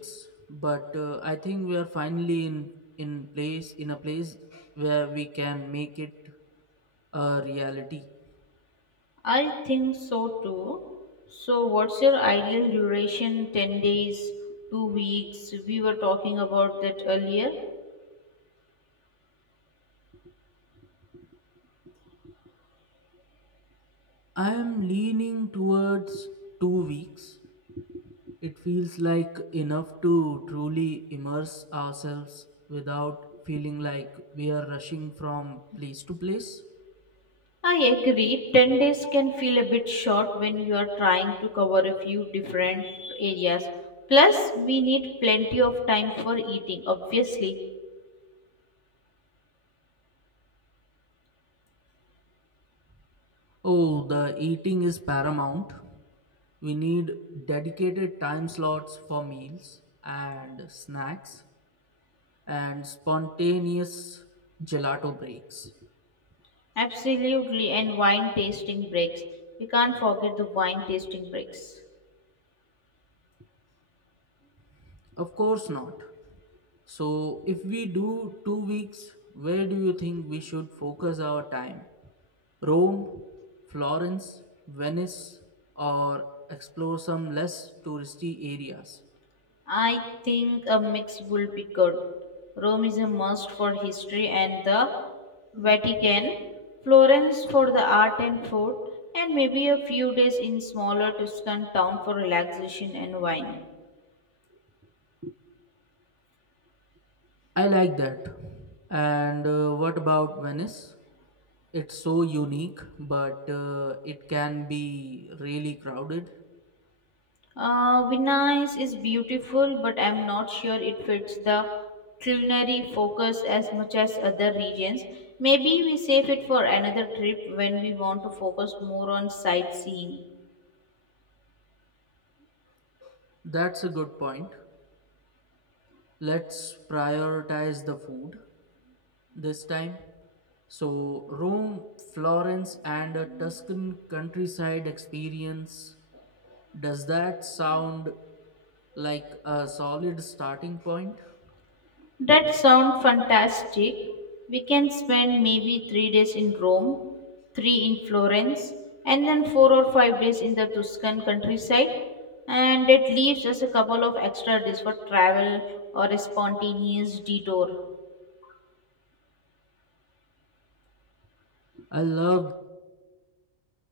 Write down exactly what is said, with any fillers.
but uh, I think we are finally in in place in a place where we can make it a reality. I think so too. So, what's your ideal duration? ten days, two weeks? We were talking about that earlier. I am leaning towards two weeks. It feels like enough to truly immerse ourselves without feeling like we are rushing from place to place. I agree. ten days can feel a bit short when you are trying to cover a few different areas. Plus, we need plenty of time for eating, obviously. Oh, the eating is paramount. We need dedicated time slots for meals and snacks and spontaneous gelato breaks. Absolutely, and wine tasting breaks. We can't forget the wine tasting breaks. Of course not. So, if we do two weeks, where do you think we should focus our time? Rome, Florence, Venice, or explore some less touristy areas? I think a mix would be good. Rome is a must for history and the Vatican, Florence for the art and food, and maybe a few days in smaller Tuscan town for relaxation and wine. I like that. And uh, what about Venice? It's so unique, but uh, it can be really crowded. Uh, Venice is beautiful, but I'm not sure it fits the culinary focus as much as other regions. Maybe we save it for another trip when we want to focus more on sightseeing. That's a good point. Let's prioritize the food this time. So, Rome, Florence, and a Tuscan countryside experience. Does that sound like a solid starting point? That sounds fantastic. We can spend maybe three days in Rome, three in Florence, and then four or five days in the Tuscan countryside. And it leaves us a couple of extra days for travel or a spontaneous detour. I love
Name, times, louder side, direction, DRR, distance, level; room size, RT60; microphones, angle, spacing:
voice 1, 0.0-2.7 3.0-6.1 7.1-8.1 22.2-22.3 24.4-26.3 26.6-27.4 27.8-32.4 32.7-33.2 33.5-34.1 34.3-36.6 53.6-55.8 56.6-59.8 60.0-61.4 62.5-64.2 64.6-65.7 75.2-76.1 76.9-81.8 82.6-83.1 83.7-84.4 84.7-85.4 85.8-89.0 95.5-95.7 105.2-105.3 107.6-108.6 108.9-110.9 111.7-116.3 133.0-133.1 133.4-134.6 136.2-138.3 139.4-140.0 140.7-141.8 142.1-148.2 149.0-151.3 171.9-172.5, equal, 20° right, 8 dB, 0.6 m, -29 dB
voice 2, 9.2-10.8 11.3-14.3 14.7-17.6 37.6-43.6 44.1-47.6 66.8-69.1 69.7-71.7 89.7-92.0 92.6-94.9 95.6-96.4 96.9-98.7 99.1-103.6 117.6-121.6 122.2-125.0 125.4-130.2 143.3-143.5 152.2-153.9 154.5-157.0 157.6-158.7 159.0-161.9 162.5-165.6 165.9-167.7, left 3 dB, 80° left, 4 dB, 2.1 m, -23 dB
30.0 x 26.0 x 3.7 m, 1.3 s
omnidirectional pair, 1.2 m